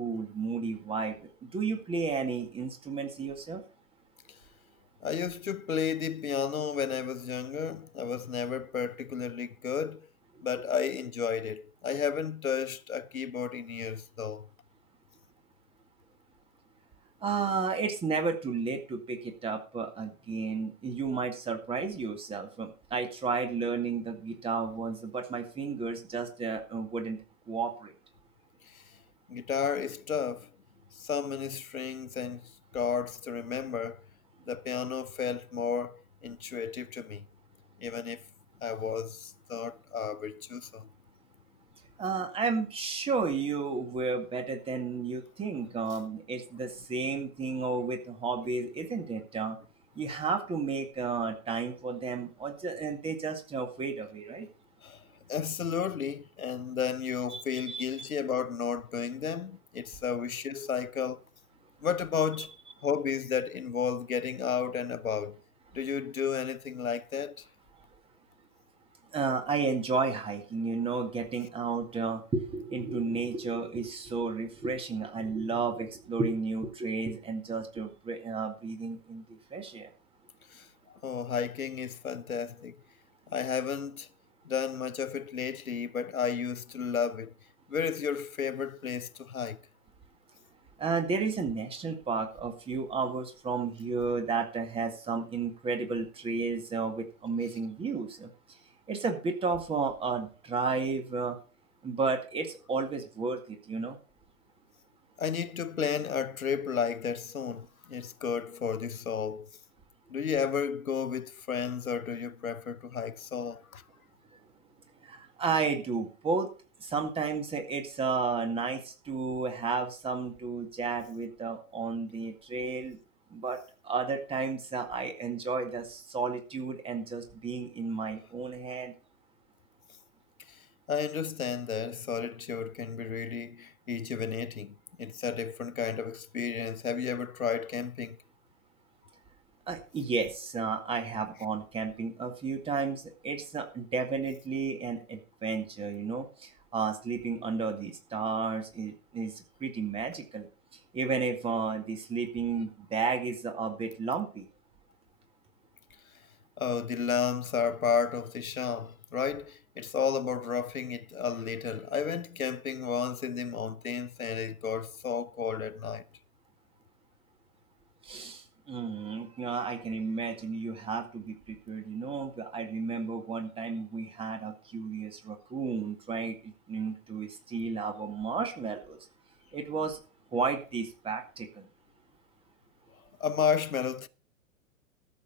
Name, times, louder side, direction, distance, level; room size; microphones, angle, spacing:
voice 1, 0.0-3.6 17.2-27.9 42.0-49.6 50.0-54.5 57.3-57.8 69.1-79.9 90.8-98.3 98.9-101.4 101.8-104.0 115.0-116.5 116.8-123.0 123.3-123.6 123.8-128.9 139.7-149.3 149.6-150.5 150.9-154.5 168.0-179.0 179.5-180.0 180.3-181.7, right 4 dB, 15° right, 2.0 m, -32 dB
voice 2, 5.0-10.1 10.4-14.5 28.7-29.0 29.3-30.5 30.9-34.0 34.5-37.3 37.8-38.2 38.6-40.9 54.8-55.0 55.3-61.2 61.8-62.5 62.8-65.4 65.7-67.5 80.5-80.7 81.0-82.8 83.3-84.1 84.4-87.3 87.7-89.6 105.2-109.5 110.1-113.8 130.5-138.2 156.6-166.0 183.2-184.1, left 7 dB, 80° left, 0.9 m, -32 dB
13.5 x 6.8 x 5.6 m
figure-of-eight pair, 115°, 42 cm